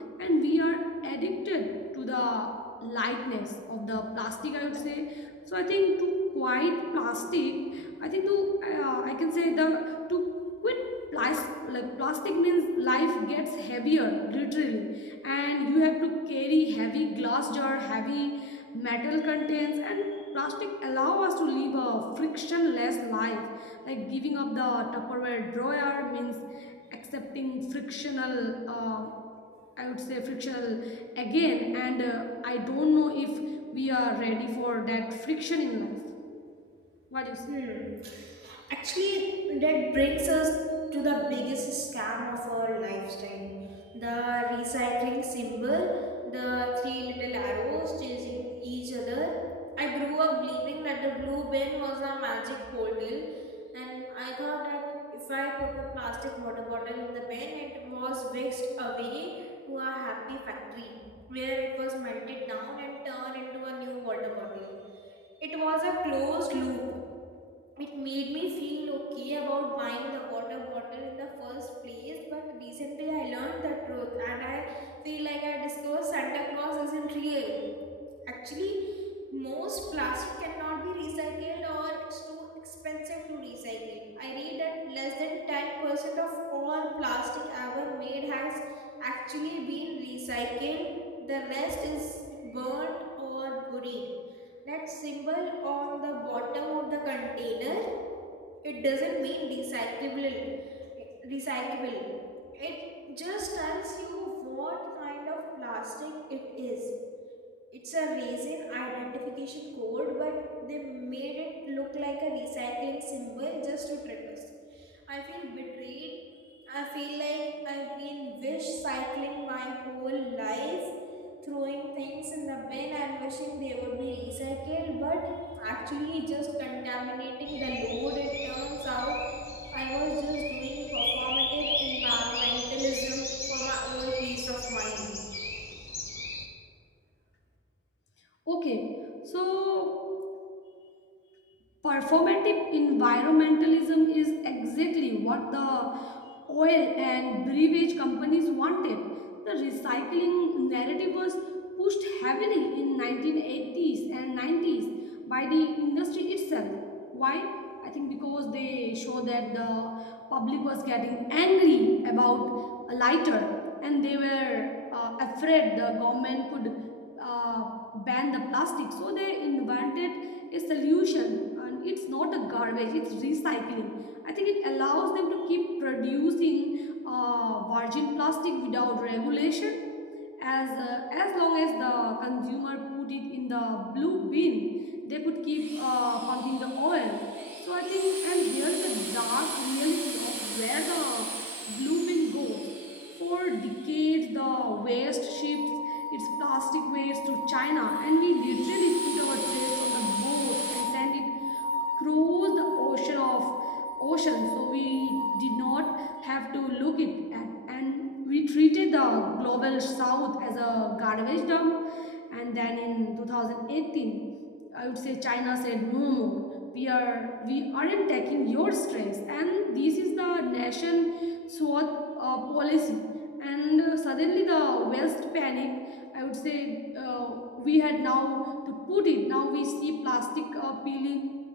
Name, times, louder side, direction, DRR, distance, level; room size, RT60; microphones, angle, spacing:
voice 1, 0.2-1.7 1.9-2.5 2.8-5.2 5.5-9.8 10.1-10.2 10.6-10.8 11.1-20.1 20.3-26.4 27.1-29.1 29.8-33.3 33.7-36.0 37.1-37.4 138.5-138.8 139.3-139.9 141.8-146.2 146.5-149.0 149.4-151.3 151.8-154.8 155.3-156.7 157.1-157.5 157.8-162.4 162.9-163.5 163.8-166.7 167.2-170.1 170.5-173.9 174.2-179.8 180.4-184.7 185.0-187.2 187.7-191.3 191.7-192.6 193.2-201.3 202.0-203.5 204.0-214.2 214.7-216.4 216.7-223.0 223.4-225.7 226.1-228.4 228.7-231.2, left 1 dB, 85° left, 4 dB, 1.6 m, -28 dB
voice 2, 37.5-40.5 40.9-49.3 49.8-53.4 53.7-54.8 55.1-60.9 61.3-64.7 65.4-66.8 67.8-77.7 78.4-79.0 79.3-88.5 89.0-90.9 91.2-94.0 94.6-97.9 98.6-100.4 101.2-102.0 102.5-102.8 103.1-106.8 107.8-114.3 114.8-116.2 116.6-120.8 121.5-129.2 129.7-133.2 133.5-135.1 135.6-135.7, right 1 dB, 60° right, -3 dB, 3.4 m, -33 dB
sound 1, 127.5-136.5, left 2 dB, 15° left, 1.3 m, -35 dB
Drill, 185.5-194.4 197.8-200.8, right 3 dB, 10° right, 2.4 m, -38 dB
sound 2, 195.2-206.1, left 1 dB, 40° left, 3.9 m, -32 dB
25.0 x 12.5 x 3.9 m, 2.4 s
head